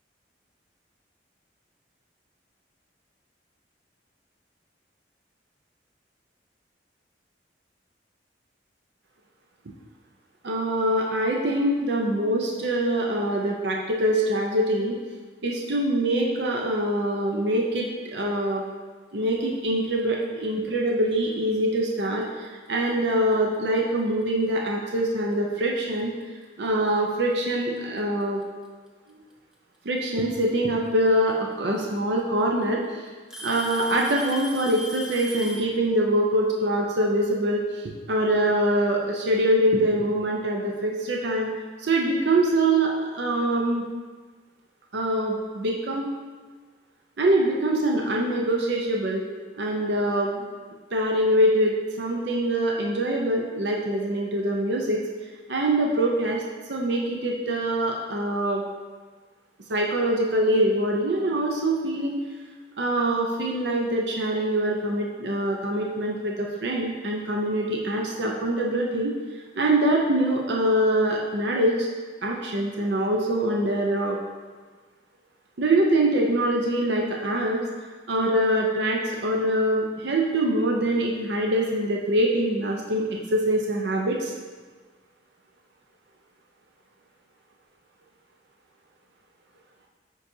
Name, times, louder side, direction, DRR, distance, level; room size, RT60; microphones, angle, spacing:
voice 1, 10.4-15.0 15.4-18.6 19.1-26.1 26.6-28.4 29.1-29.2 29.8-32.8 33.4-41.5 41.8-43.8 44.9-46.1 47.2-49.2 49.6-50.4 50.9-55.0 55.5-56.4 56.7-58.6 59.7-62.2 62.8-69.1 69.6-71.9 72.2-74.2 75.6-77.6 78.1-83.0 83.3-84.3, right 1 dB, 70° right, -1 dB, 0.6 m, -24 dB
Alarm / Tick-tock, 21.8-22.0 22.9-23.0 23.8-23.9 25.5-25.6 26.9-27.0 28.2-28.7 30.4-30.5 31.7-31.8 32.2-32.6 33.3-35.7, equal, 5° right, 0.5 m, -37 dB
9.2 x 4.0 x 2.7 m, 1.4 s
head